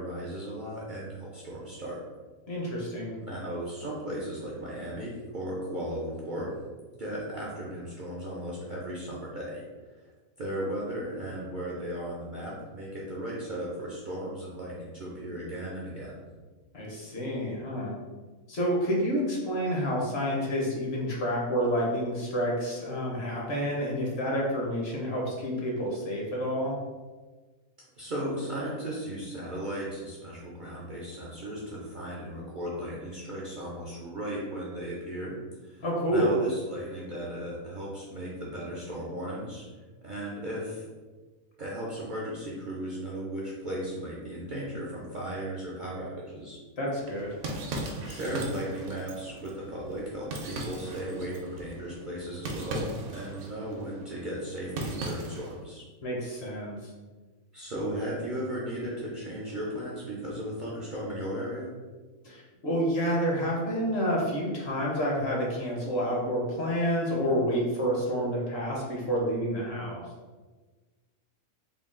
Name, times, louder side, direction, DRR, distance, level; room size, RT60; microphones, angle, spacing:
voice 1, 0.0-2.0 3.2-6.5 7.0-9.6 10.4-16.3 28.0-35.3 35.6-39.6 40.0-40.9 41.6-46.6 48.0-55.8 57.5-61.7, right 1 dB, 55° right, -5 dB, 0.5 m, -36 dB
voice 2, 2.5-3.2 16.7-17.9 18.5-26.8 35.8-36.4 46.8-47.4 56.0-56.9 62.2-70.0, equal, 55° left, -3 dB, 0.9 m, -29 dB
sound 1, 47.0-55.6, right 2 dB, 80° right, 1.1 m, -39 dB
3.7 x 2.3 x 3.6 m, 1.3 s
omnidirectional pair, 1.5 m